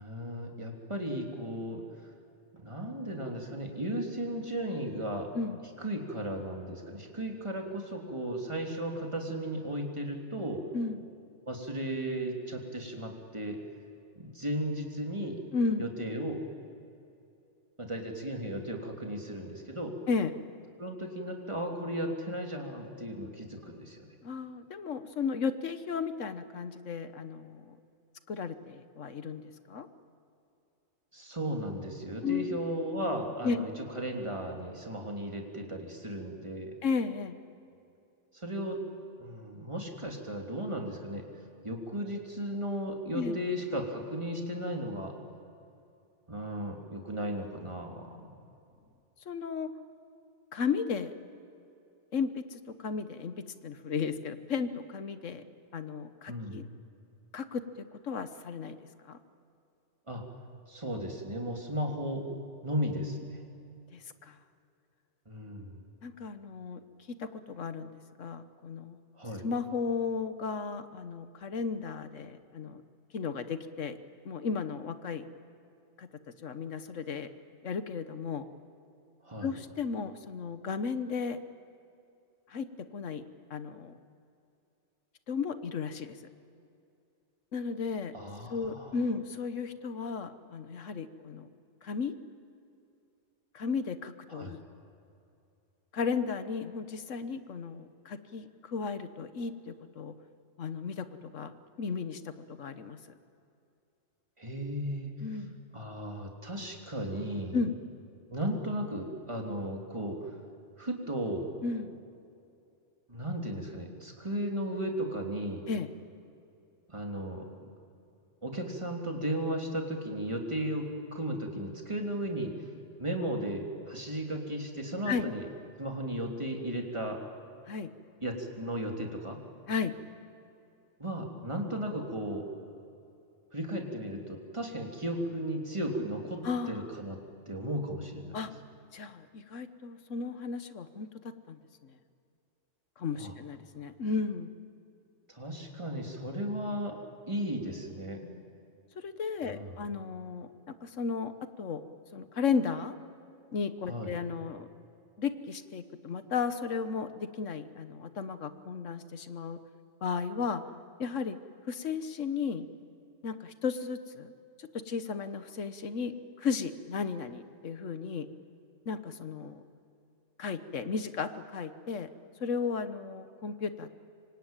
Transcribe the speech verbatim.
ああ、やっぱりこう、なんでなんですかね、優先順位がうん。低いからなんですかね。低いからこそ、こう、最初は片隅に置いてると、うん。忘れちゃってしまって、前日にうん。予定をま、大体次の日の予定を確認するんですけど、ええ。その時になって、ああ、これやってないじゃんっていうの気づくんですよね。ああ、でも、その予定表みたいな感じで、あの、作られてはいるんですか？そうなんですよ。予定表うん。は、あえの、一応カレンダーにスマホに入れてたりするんで、ええええ。それを、うん、もしかしたらどうなんですかね。翌日の予ええ。定しか確認してないのが、うん、良くないのかな。その、紙で鉛筆と紙で鉛筆っていうの古いですけど、ペンと紙で、あの、書きうん。書くっていうことはされないですか？あ、そうですね。もうスマホのみですね。ですか。うん。なんかあの、聞いたことがあるんですが、このはい。スマホがあの、カレンダーであの、機能ができて、もう今の若い方たちはみんなそれでやるけれども、どうはい。してもその画面で入ってこない、あの、人もいるらしいです。なので、そううあん、そういう人は、あの、やはりこの紙紙で書くあ、はい。といい。カレンダーにもう実際にこの書き加えるといいっていうことを、あの、見たことが耳にしたことがあります。へえ。うん。ああ、確かに、うん、なんとなく、あの、こう、ふと、うん。なんて言うんですかね、机の上とかに、ええ、あの、お客さんと電話した時に、予定を組む時に、机の上にメモで走り書きして、そのはい、後にスマホに予定入れたはい、やつの予定とかはい。は、なんとなくこう、振り返ってみると、確かに記憶に強く残ってるあかなって思うかもしれないあ、あ、です。じゃあ、意外とその話はほんとだったんですね。かもしれないあ、ですね。うん。確かにそれはいいですね。それで、ああの、なんかその後、そのカレンダーにこうあ、やってあはい。の、列記していくと、またそれもできない、あの、頭が混乱してしまう場合は、やはり付箋紙に、なんか一つずつ、ちょっと小さめの付箋紙にくじ何々っていう風に、なんかその書いて短く書いて、それをあの、コンピューター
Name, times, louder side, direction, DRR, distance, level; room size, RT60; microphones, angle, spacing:
voice 1, 0.0-1.8 2.6-5.3 5.8-10.6 11.5-13.6 14.2-15.4 15.8-16.4 17.8-20.0 20.8-24.1 31.1-36.7 38.3-38.8 39.2-41.3 41.6-45.2 46.3-48.3 56.3-56.6 60.1-60.2 60.7-62.2 62.6-63.4 65.3-65.8 69.2-69.5 79.2-79.5 88.1-88.9 94.3-94.6 104.4-105.1 105.7-107.6 108.3-110.3 110.8-111.5 113.1-115.6 116.9-117.5 118.4-122.5 123.0-125.5 125.8-127.2 128.2-129.4 131.0-132.5 133.5-137.2 137.5-138.4 143.2-143.3 145.3-147.0 147.3-148.2 149.4-149.8 153.9-154.1, equal, 25° right, 2 dB, 3.1 m, -35 dB
voice 2, 10.7-11.1 15.5-15.8 20.1-20.4 24.2-27.8 28.3-29.9 32.2-32.6 33.4-33.6 36.8-37.4 43.1-43.3 48.1-48.2 49.3-49.7 50.5-51.2 52.1-55.4 55.7-56.7 57.3-58.8 59.0-59.2 63.9-64.4 66.0-66.8 67.1-69.0 69.4-72.8 73.1-74.0 74.2-75.3 76.0-76.1 76.4-77.3 77.6-78.5 79.4-81.4 82.5-82.7 82.9-83.2 83.5-84.0 85.3-86.2 87.5-88.1 88.5-91.5 91.8-92.1 93.5-94.6 95.9-100.1 100.6-103.0 105.2-105.6 107.5-107.7 111.6-112.0 115.7-115.9 125.1-125.3 127.7-127.9 129.7-129.9 136.4-136.7 138.3-138.5 138.9-142.0 143.0-144.5 148.2-148.5 149.0-150.5 150.8-151.3 151.6-151.8 152.1-153.0 153.5-154.7 155.2-159.6 160.0-160.6 161.0-161.4 161.7-162.7 163.2-164.3 164.6-166.1 166.4-168.3 168.9-169.6 170.4-172.1 172.4-173.9, left 5 dB, 85° left, 11 dB, 1.5 m, -34 dB
26.0 x 24.5 x 9.0 m, 2.6 s
omnidirectional pair, 1.2 m